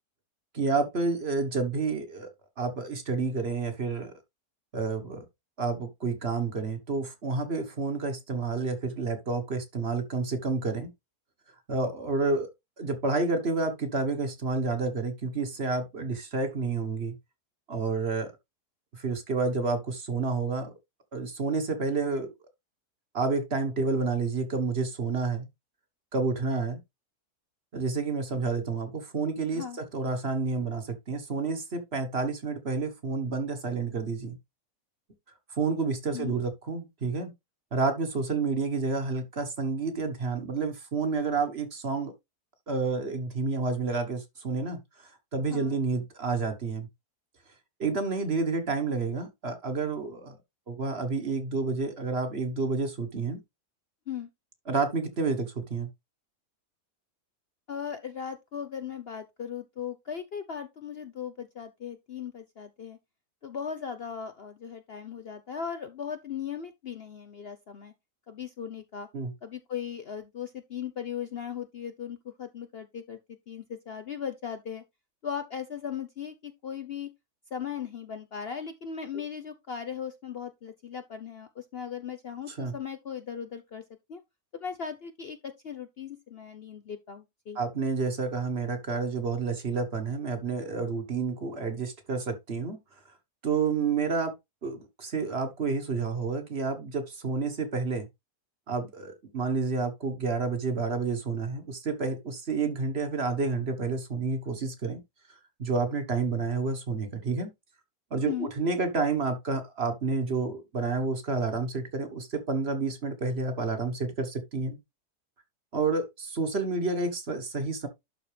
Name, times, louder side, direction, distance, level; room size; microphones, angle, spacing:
voice 1, 0.5-2.3 2.6-4.1 4.7-5.2 5.6-10.9 11.7-12.5 12.8-17.2 17.7-18.3 18.9-20.7 21.1-22.3 23.1-25.5 26.1-26.8 27.7-34.4 35.5-37.3 37.7-42.1 42.7-46.9 47.8-50.4 50.7-53.4 54.7-55.9 69.1-69.3 82.5-82.7 87.5-92.8 93.4-94.3 94.6-98.1 98.7-105.0 105.6-107.5 108.1-114.8 115.7-117.9, right 4 dB, 45° right, 1.5 m, -29 dB
voice 2, 57.7-63.0 63.4-67.9 68.3-69.1 69.4-73.2 73.5-74.8 75.2-77.1 77.5-83.8 84.1-84.2 84.6-87.6 108.2-108.5, left 8 dB, 50° left, 0.8 m, -38 dB
11.5 x 4.2 x 3.3 m
omnidirectional pair, 1.6 m